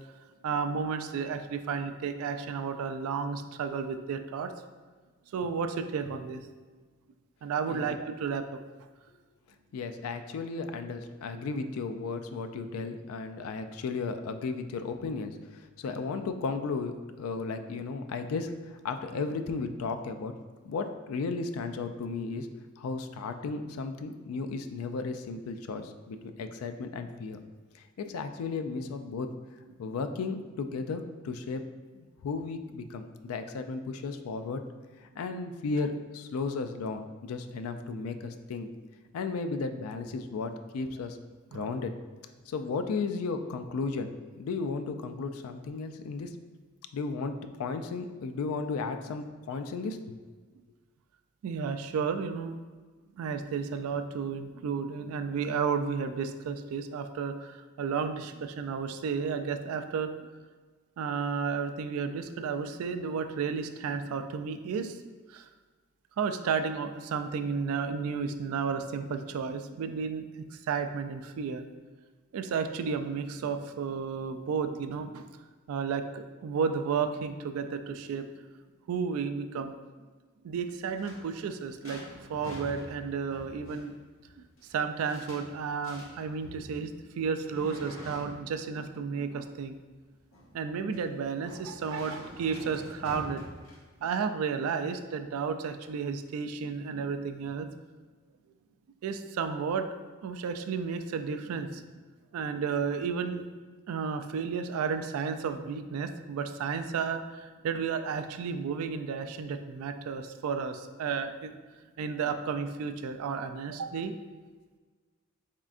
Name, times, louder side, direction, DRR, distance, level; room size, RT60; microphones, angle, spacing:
voice 1, 0.4-4.5 5.3-6.5 7.4-8.6 41.5-41.7 51.4-52.6 53.2-60.1 61.0-65.0 65.3-65.5 66.2-71.6 72.3-75.3 75.7-78.3 78.9-79.7 80.4-82.0 82.3-83.9 84.7-89.7 90.5-93.7 94.0-97.7 99.0-99.9 100.2-101.9 102.3-103.4 103.9-111.5 112.0-114.1, right 6 dB, 85° right, 12 dB, 0.3 m, -32 dB
voice 2, 9.7-20.3 20.6-22.5 22.8-27.4 27.7-29.3 29.8-31.6 31.9-34.6 35.2-38.7 39.1-41.2 41.5-41.9 42.5-44.1 44.4-46.3 46.9-50.2, left 4 dB, 90° left, 8 dB, 0.3 m, -34 dB
sound 1, 80.6-94.2, left 1 dB, 65° left, 1.1 m, -47 dB
4.2 x 3.6 x 2.4 m, 1.4 s
head